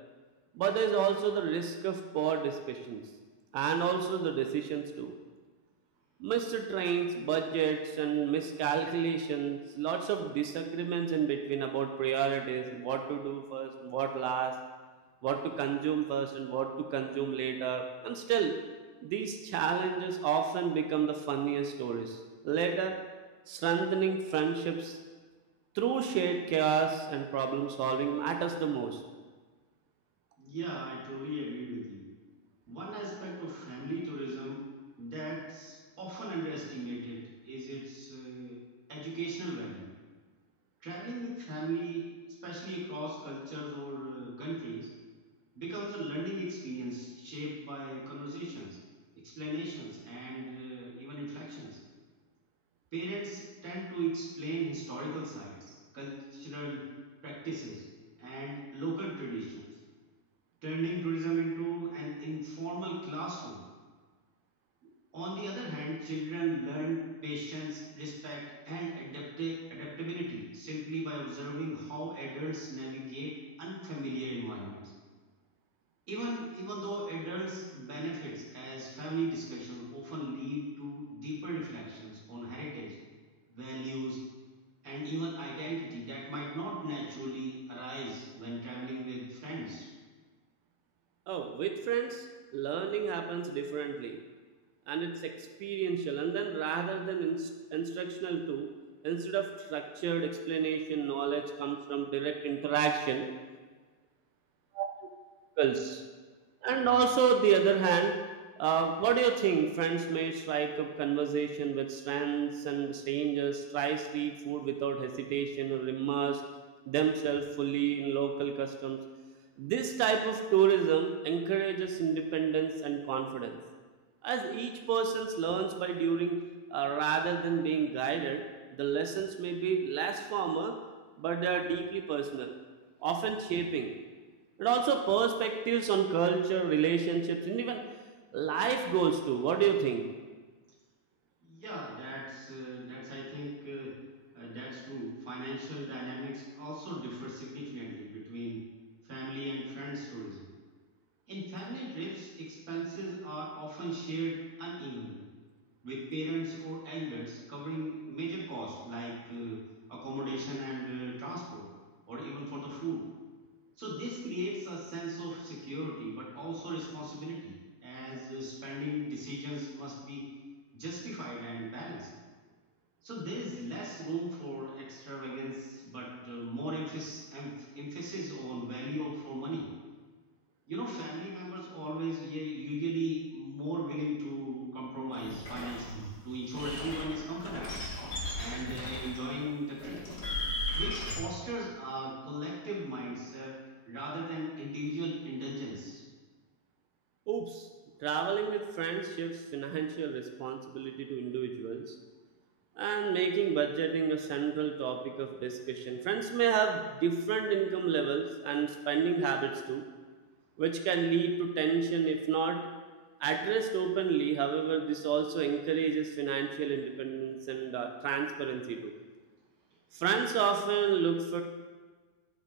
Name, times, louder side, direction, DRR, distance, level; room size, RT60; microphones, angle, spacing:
voice 1, 0.6-3.0 3.5-5.1 6.2-14.5 15.2-18.5 19.0-22.2 22.4-22.9 23.5-25.0 25.8-29.0 91.3-92.3 92.5-94.2 94.9-95.3 95.6-98.7 99.0-103.2 104.8-104.9 105.6-106.0 106.6-108.2 108.6-116.4 116.9-119.0 119.6-123.6 124.2-126.4 126.7-128.4 128.7-130.7 131.2-132.5 133.0-133.9 134.6-137.8 138.3-140.1 197.3-197.7 198.0-202.0 202.8-209.8 210.6-212.6 213.2-218.9 219.9-221.4, right 8 dB, 85° right, 5 dB, 2.3 m, -30 dB
voice 2, 30.4-32.1 32.7-34.6 35.0-38.6 38.9-39.9 40.8-42.1 42.4-44.9 45.6-48.8 49.2-51.8 52.9-56.9 57.2-57.8 58.2-59.8 60.6-63.6 64.8-74.8 76.1-83.0 83.5-84.2 84.8-89.9 141.4-144.0 144.3-148.7 149.0-150.5 151.3-155.2 155.8-161.7 162.1-163.1 163.8-170.3 170.7-172.1 173.0-179.7 180.7-187.8 188.4-190.0 190.7-193.6 193.9-196.0, right 1 dB, 30° right, -7 dB, 2.3 m, -38 dB
sound 1, 185.1-186.1 186.5-189.2 189.8-191.2, left 1 dB, 85° left, 0.5 m, -36 dB
13.0 x 5.1 x 3.7 m, 1.4 s
omnidirectional pair, 4.0 m